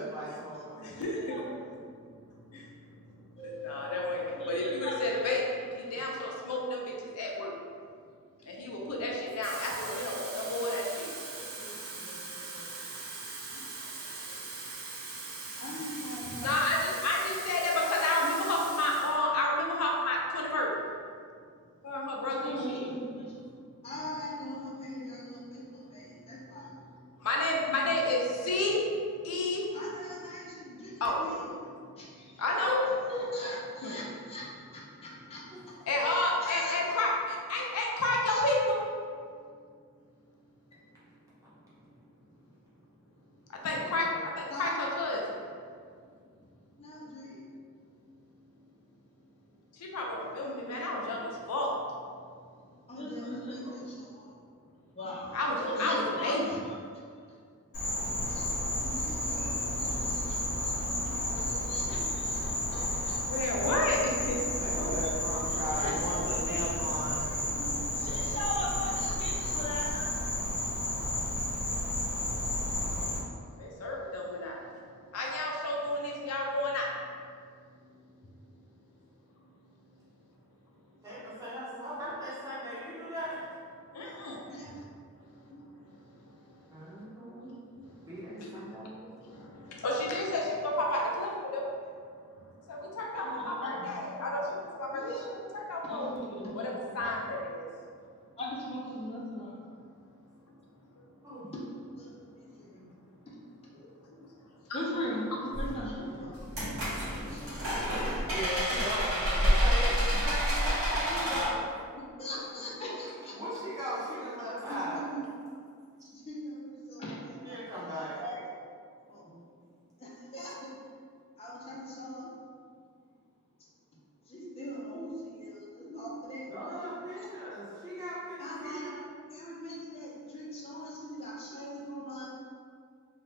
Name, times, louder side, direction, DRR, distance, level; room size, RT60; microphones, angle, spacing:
voice 1, 0.0-0.8 32.5-33.8 35.5-36.2 43.7-44.3 53.6-53.9 64.6-67.3 81.0-83.5 84.5-84.6 86.7-87.5 88.1-89.1 101.2-101.5 108.3-111.7 113.3-115.1 116.0-116.1 117.4-118.2 126.5-129.0, equal, 15° right, -10 dB, 0.8 m, -38 dB
voice 2, 0.8-1.3 2.5-2.6 3.4-5.5 5.7-7.5 8.4-11.1 16.2-20.7 21.8-22.9 27.2-28.8 29.2-29.7 31.0-31.2 32.4-32.8 33.8-34.0 35.9-38.8 43.6-45.2 49.7-51.8 55.3-56.6 61.4-61.5 63.3-64.4 73.6-74.6 75.1-76.9 83.9-84.8 85.5-85.6 87.8-88.0 88.4-88.9 89.2-91.6 92.7-95.0 95.5-96.1 96.5-97.7 104.7-104.8 105.3-105.4 105.7-108.3, left 2 dB, 85° left, -1 dB, 0.5 m, -31 dB
voice 3, 4.4-5.3 5.6-5.7 9.9-10.0 11.4-11.7 12.1-12.2 15.6-16.5 22.4-23.1 23.8-25.6 26.3-26.7 29.7-30.9 31.3-31.5 32.7-32.8 33.1-34.0 34.3-34.4 35.3-35.4 36.0-36.7 38.3-38.4 44.5-44.7 46.8-47.4 52.9-53.6 55.0-55.3 55.7-56.4 58.3-58.4 58.8-60.1 60.8-62.0 62.7-63.1 64.7-65.0 65.5-66.2 67.5-67.8 68.1-70.0 84.5-84.6 93.2-93.5 93.8-94.0 94.9-95.3 95.8-96.7 98.4-99.5 102.0-102.1 104.7-106.3 107.4-107.5 112.2-113.3 114.7-114.8 116.3-117.5 118.2-118.4 120.0-120.5 121.4-122.3 124.3-125.1 125.4-126.9 127.2-127.3 128.4-128.9 129.4-132.3, left 1 dB, 25° left, -5 dB, 0.5 m, -39 dB
Water tap faucet / Fill (with liquid), 9.3-19.2 19.6-19.8, right 3 dB, 45° right, 0.5 m, -41 dB
Insect, 57.7-73.2, left 1 dB, 50° left, 0.9 m, -32 dB
sound 1, 105.5-105.7 106.4-111.4, equal, 65° right, 1.2 m, -28 dB
2.8 x 2.2 x 3.2 m, 2.1 s
head